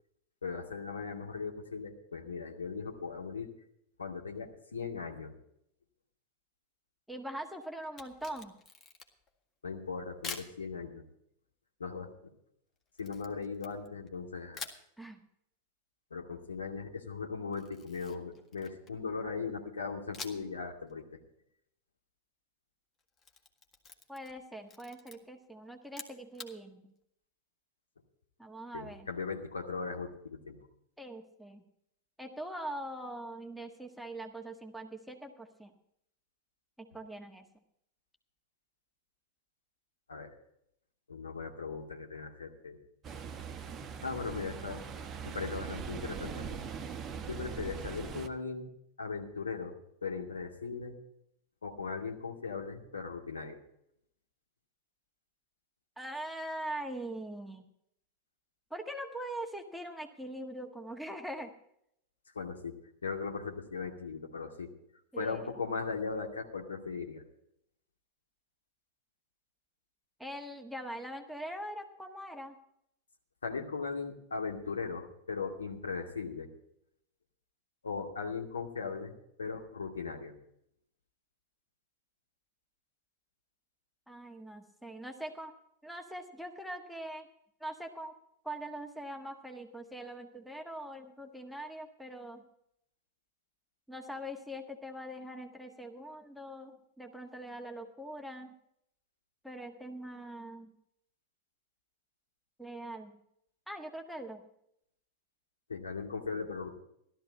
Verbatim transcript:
pero va a ser de la manera mejor que posible. Pues mira, yo elijo que voy a morir cuando tenga cien años. Y vas a sufrir un montón. No importa, tengo cien años. No, si no me habré ido antes, entonces... Pero con cien años, eso fue como un momento y me, me un dolor ahí, una picada, un zancudo y ya te moriste. Puede ser, puede ser que sí. Uno quiere seguir viviendo. Vamos a sí, ver. Cambia veinticuatro horas en un tiempo. Sí, sí. Estuvo indecisa ahí la cosa, cincuenta y siete por ciento. Escogieron ese. A ver, una buena pregunta que tengo que hacerte. Ah, bueno, mira, está. ¿Prefieres con alguien aventurero pero impredecible o con alguien confiable pero rutinario? Ay, ¿por qué no puede existir un equilibrio como que? Bueno, sí, yo creo que lo perfecto sería un equilibrio, pero sí, fuera sí. Un poco más de allá o de acá, ¿cuál preferirías? El, ya va, el aventurero era, ¿cómo era? Salir con alguien aventurero, pero impredecible. O alguien confiable, pero rutinario. Ay, no sé. No sé con, no sé, yo creo que no sé con cuál de los sea más feliz, si el aventurero o el rutinario, pero no sabes si este te va a dejar en tres segundos, de pronto le da la locura, pero este es más leal. Ah, yo creo que es lo. Sí, alguien confiable pero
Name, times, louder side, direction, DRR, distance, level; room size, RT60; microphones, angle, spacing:
voice 1, 0.4-3.5 4.0-5.3 9.6-11.0 11.8-12.1 13.0-14.6 16.1-21.0 28.7-30.6 40.1-40.3 41.1-42.8 44.0-44.8 45.2-46.6 47.3-48.7 49.0-49.8 50.0-51.0 51.6-53.6 62.3-62.8 63.0-64.7 65.2-67.2 73.4-76.5 77.8-79.1 79.4-80.3 105.7-106.8, left 5 dB, 75° left, 3 dB, 2.4 m, -38 dB
voice 2, 7.1-8.5 15.0-15.2 24.1-26.9 28.4-29.1 31.0-31.6 32.2-35.7 36.8-37.5 44.6-45.0 56.0-57.6 58.7-61.5 65.1-65.5 70.2-72.6 84.1-85.5 85.8-87.3 87.6-88.1 88.4-92.4 93.9-98.5 99.4-100.7 102.6-103.2 103.7-104.4, right 1 dB, ahead, 4 dB, 1.5 m, -42 dB
Camera, 7.8-9.3 10.2-10.5 13.0-14.1 14.5-14.9 17.5-19.0 20.1-20.6 20.9-21.0 23.0-24.4 24.7-25.2 25.8-26.5, left 4 dB, 25° left, 1.8 m, -46 dB
Ocean, 43.0-48.3, right 6 dB, 25° right, 1.1 m, -41 dB
15.5 x 13.0 x 4.2 m, 0.73 s
figure-of-eight pair, 90°, 0 cm